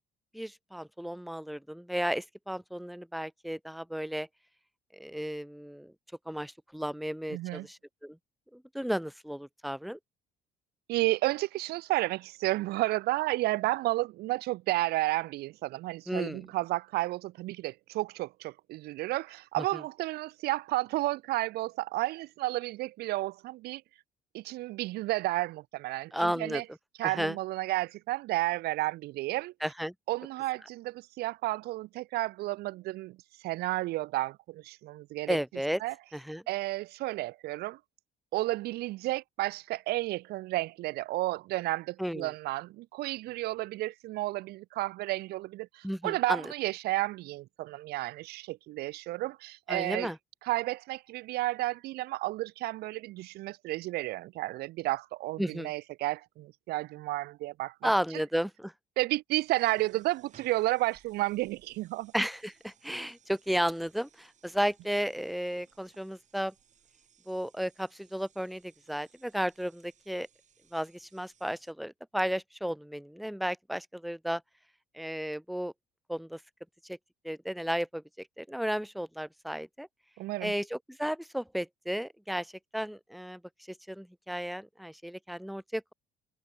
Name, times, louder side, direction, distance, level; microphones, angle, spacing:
voice 1, 0.3-4.3 4.9-5.9 6.3-8.2 8.5-10.0 16.1-16.5 19.6-19.8 26.1-26.6 27.0-27.4 29.6-29.9 35.3-35.8 36.1-36.4 42.0-42.3 45.8-46.4 49.7-50.2 55.4-55.7 57.8-58.7 62.1-66.5 67.3-70.3 70.7-74.4 74.9-75.7 76.1-76.4 76.9-77.0 77.2-79.9 80.4-83.4 83.7-85.9, equal, ahead, 0.3 m, -33 dB
voice 2, 7.3-7.7 10.9-23.8 24.3-26.6 27.0-29.5 30.1-33.2 33.4-35.4 35.8-35.9 36.5-37.8 38.3-50.1 50.4-57.9 59.0-62.1 80.2-80.5, right 18 dB, 70° right, 0.4 m, -32 dB
sound 1, 59.3-71.7, right 8 dB, 45° right, 5.9 m, -64 dB
cardioid pair, 110°, 17 cm